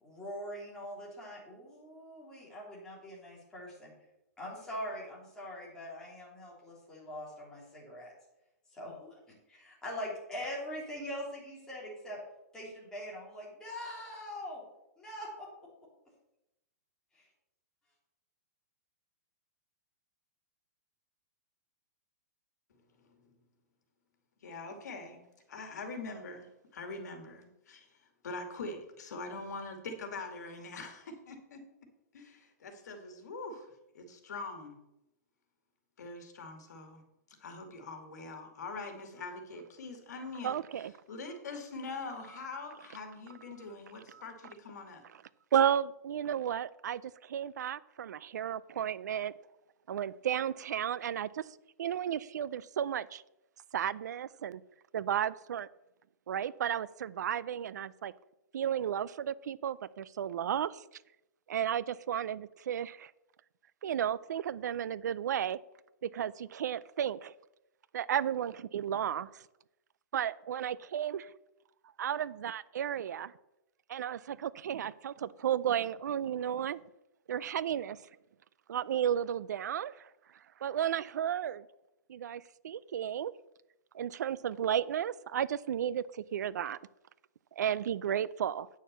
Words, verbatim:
roaring all the time. Ooh, we, I would not be a nice person. I'm sorry, I'm sorry, but I am helplessly lost on my cigarettes. So I liked everything else that he said except they should ban. I'm like, no, no. Yeah, okay. I, I remember. I remember. But I quit, so I don't want to think about it right now. That stuff is, woo, it's strong. Very strong, so I hope you're all well. All right, Miss Advocate, please unmute. Okay. Let us know, how have you been doing? What sparked you to come on up? Well, you know what? I just came back from a hair appointment. I went downtown, and I just, you know, when you feel there's so much sadness and the vibes weren't right, but I was surviving, and I was like feeling love for the people, but they're so lost. And I just wanted to, you know, think of them in a good way, because you can't think that everyone can be lost. But when I came out of that area, and I was like, okay, I felt a pull going, oh, you know what? Their heaviness got me a little down. But when I heard you guys speaking in terms of lightness, I just needed to hear that and be grateful.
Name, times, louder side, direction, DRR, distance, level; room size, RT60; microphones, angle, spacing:
voice 1, 0.0-3.9 4.4-8.1 8.7-9.2 9.5-12.2 12.5-14.6 15.0-15.5 17.1-17.3, equal, 5° left, -6 dB, 3.2 m, -42 dB
voice 2, 24.4-25.2 25.5-27.9 28.2-31.6 32.1-33.7 33.9-34.7 36.0-37.0 37.4-45.0, left 3 dB, 80° left, 5 dB, 2.4 m, -43 dB
voice 3, 40.4-40.9 44.1-44.2 45.5-49.3 49.9-51.4 51.8-53.2 53.7-54.6 54.9-55.7 56.3-58.1 58.5-60.8 61.5-63.1 63.8-65.6 66.0-67.3 67.9-69.4 70.1-71.3 72.0-73.3 73.9-76.8 77.3-78.0 78.7-80.1 80.6-81.6 82.1-83.3 83.9-86.8 87.6-88.7, right 9 dB, 85° right, 19 dB, 0.4 m, -33 dB
9.3 x 6.4 x 6.7 m, 0.90 s
hypercardioid pair, 170°, 9 cm